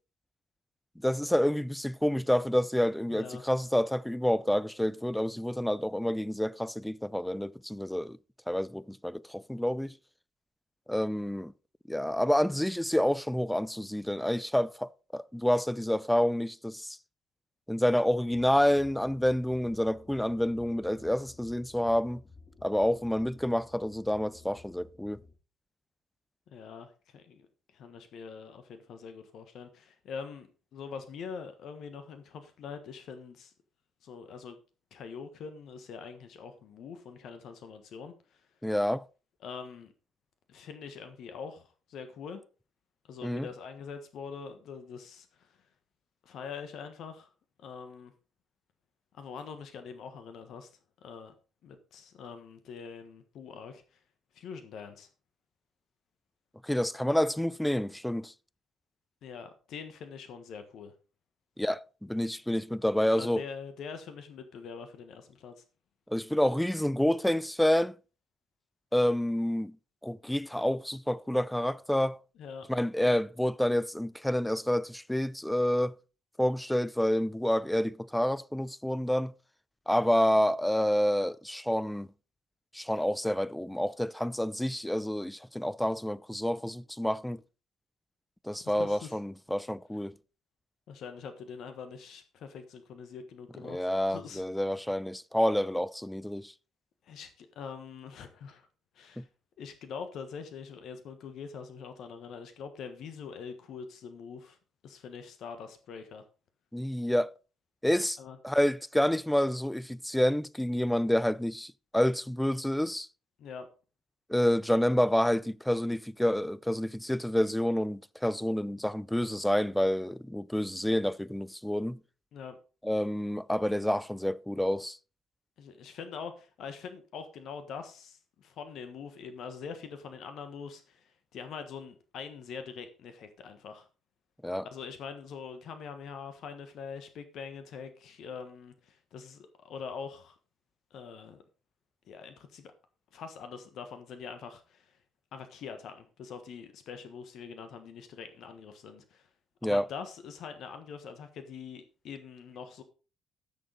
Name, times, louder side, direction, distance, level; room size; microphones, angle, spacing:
voice 1, 1.0-8.2 8.5-9.9 10.9-11.5 11.9-17.0 17.7-22.2 22.6-25.2 38.6-39.0 43.2-43.5 56.6-58.3 61.6-63.4 66.1-67.9 68.9-69.7 70.0-72.2 72.7-76.0 76.4-79.3 79.9-82.1 82.7-87.4 88.4-90.1 93.7-96.5 106.7-107.3 107.8-108.2 108.4-113.1 114.3-122.0 122.8-125.0 134.4-134.7 149.6-149.9, left 1 dB, 5° left, 0.5 m, -28 dB
voice 2, 3.1-3.4 26.5-27.5 27.7-33.5 34.0-34.6 34.9-38.5 39.4-39.9 40.5-42.4 43.0-45.6 46.2-47.3 47.6-48.1 49.1-50.7 51.0-51.3 51.6-53.8 54.3-55.1 59.2-60.9 63.1-65.6 72.4-72.7 88.6-89.2 90.9-94.4 97.0-98.7 98.9-99.3 99.6-104.6 104.8-106.2 108.2-108.4 113.4-113.7 122.3-122.6 125.6-133.9 134.7-140.4 140.9-141.4 142.1-142.7 143.1-145.0 145.3-149.3 149.6-152.8, left 6 dB, 60° left, 1.3 m, -44 dB
sound 1, 18.3-25.3, left 4 dB, 30° left, 3.0 m, -55 dB
14.0 x 6.4 x 3.9 m
hypercardioid pair, 50°, 0 cm